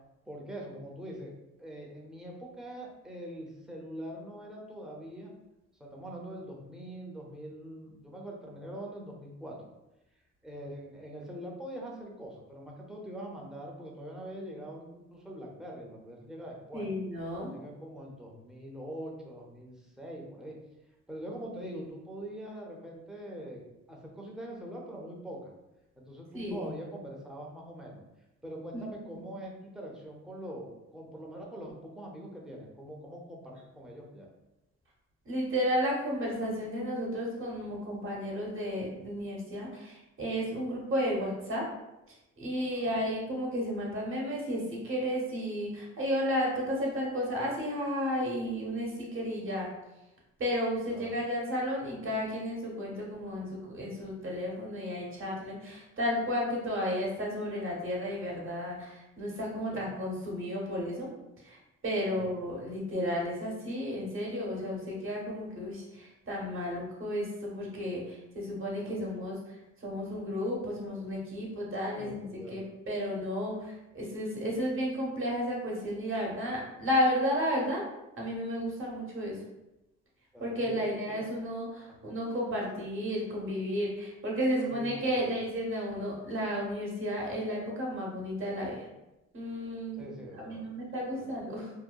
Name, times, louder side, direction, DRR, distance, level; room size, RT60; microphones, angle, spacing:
voice 1, 0.3-1.3 1.6-5.3 5.8-9.6 10.4-16.9 17.5-20.6 21.1-23.6 23.9-25.5 26.0-28.0 28.4-34.3 42.7-42.9 50.9-51.2 59.7-59.8 62.0-62.3 68.8-69.0 72.0-72.7 80.3-81.3 81.9-82.0 84.7-85.3 90.0-90.6 91.2-91.3, right 1 dB, ahead, -2 dB, 0.5 m, -43 dB
voice 2, 16.7-17.5 21.5-21.7 26.3-26.7 35.3-41.7 42.1-49.7 50.4-61.1 61.4-77.8 78.2-79.4 80.4-88.9 89.3-90.0 90.4-91.7, equal, 45° right, -2 dB, 0.9 m, -33 dB
2.7 x 2.1 x 2.2 m, 0.95 s
cardioid pair, 90°, 30 cm